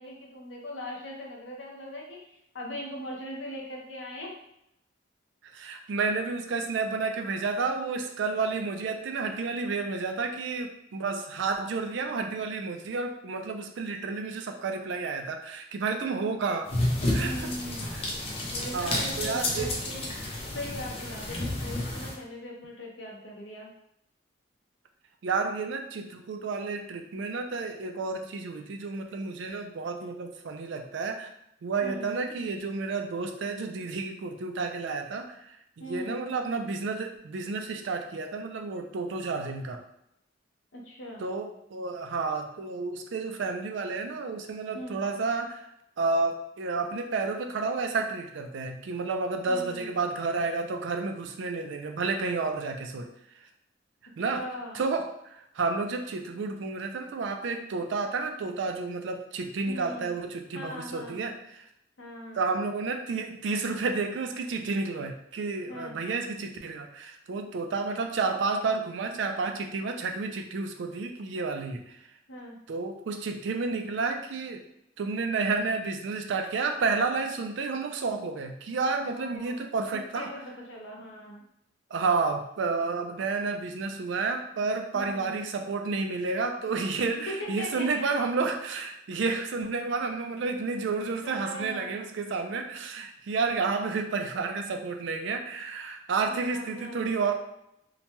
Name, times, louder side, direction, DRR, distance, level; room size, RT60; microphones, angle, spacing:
voice 1, 0.0-4.3 16.1-16.3 17.2-17.8 18.5-20.1 20.5-23.7 31.8-32.3 35.8-36.2 40.7-41.2 44.7-45.0 49.5-49.9 54.3-54.8 59.7-60.1 60.5-61.2 62.0-62.5 65.7-65.9 72.3-72.6 79.1-79.6 80.1-81.4 84.9-85.4 87.3-88.2 91.2-92.0 96.3-97.3, left 1 dB, 80° left, -1 dB, 0.7 m, -40 dB
voice 2, 5.5-16.7 17.1-17.5 17.9-18.1 18.7-19.7 25.2-31.3 31.6-35.4 35.8-39.8 41.2-45.6 46.0-53.1 54.2-54.4 54.7-61.6 62.3-72.0 72.7-74.6 75.0-80.3 81.9-97.3, right 4 dB, 75° right, 5 dB, 0.4 m, -31 dB
sound 1, 16.7-22.2, left 1 dB, 30° left, 0.4 m, -31 dB
2.9 x 2.2 x 2.8 m, 0.79 s
head